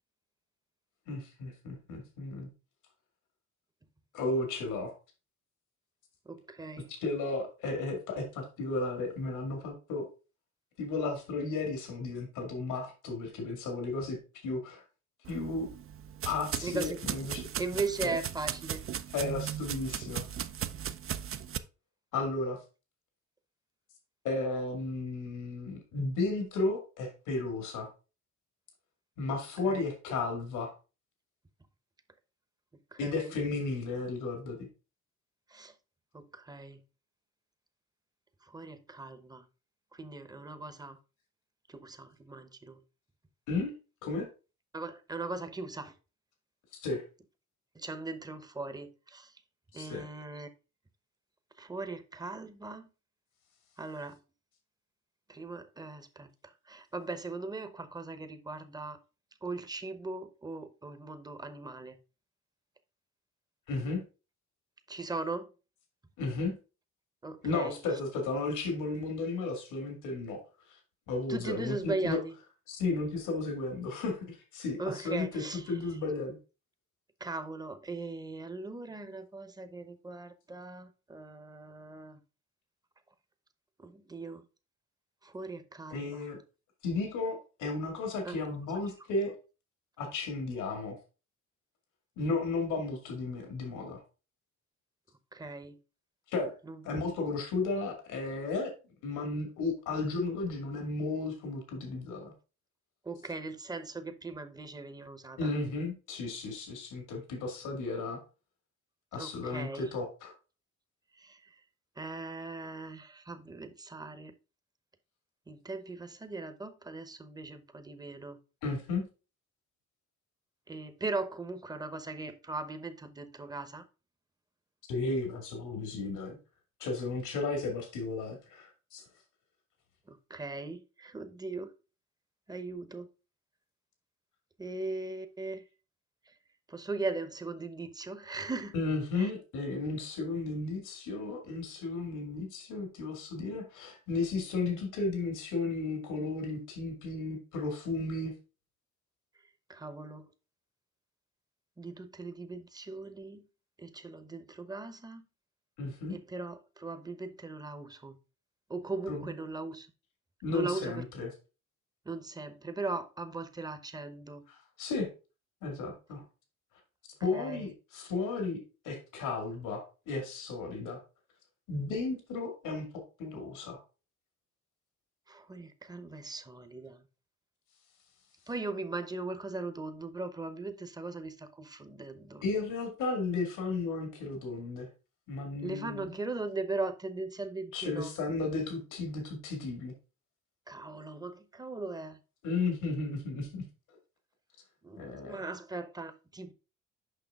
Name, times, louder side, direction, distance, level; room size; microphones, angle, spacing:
voice 1, 1.1-2.5 4.1-4.9 6.9-10.0 10.8-14.2 14.4-14.8 15.3-15.7 16.2-17.5 18.0-18.1 19.1-20.3 22.1-22.6 24.2-27.9 29.2-30.7 33.0-34.6 43.5-43.7 44.0-44.3 46.8-47.0 49.7-50.1 63.7-64.0 66.2-66.5 67.4-70.4 70.7-70.8 71.1-72.2 72.7-76.4 85.9-86.4 86.8-89.3 90.0-91.0 92.2-94.0 96.3-96.5 96.8-98.7 99.0-102.3 105.4-108.2 109.1-110.3 118.6-119.0 124.9-126.4 126.8-129.0 138.7-148.3 155.8-156.2 159.1-159.3 160.4-161.3 164.5-165.1 165.6-166.2 167.2-168.6 168.8-171.0 171.7-172.9 173.2-173.8 182.4-184.9 185.3-186.1 187.7-189.9 192.4-193.6 195.0-195.4, left 3 dB, 90° left, 2.2 m, -34 dB
voice 2, 6.3-6.9 16.6-17.0 17.6-18.8 29.7-29.8 32.9-33.3 35.5-35.7 36.1-36.8 38.4-39.4 39.9-41.0 41.7-42.8 44.7-45.9 47.7-49.3 49.7-50.5 51.6-52.9 53.8-54.2 55.3-59.0 59.4-62.0 64.9-65.5 67.2-67.8 71.3-72.3 74.8-75.7 77.2-82.2 83.8-84.4 85.2-86.3 88.2-88.4 95.3-95.8 96.7-96.8 103.0-105.5 109.2-109.9 111.2-111.6 112.0-114.3 115.5-118.4 120.7-123.8 130.1-131.7 132.5-133.1 134.6-135.6 136.3-136.4 136.7-138.7 139.2-139.3 149.7-150.3 151.8-153.4 153.8-155.3 156.1-158.2 158.7-159.9 160.5-161.0 162.1-164.5 167.3-167.7 175.3-177.0 178.5-182.4 185.6-188.1 190.7-192.2 194.8-196.5, right 3 dB, 15° right, 0.9 m, -39 dB
sound 1, 15.2-21.6, right 9 dB, 45° right, 0.6 m, -37 dB
6.6 x 5.4 x 3.6 m
cardioid pair, 90°, 30 cm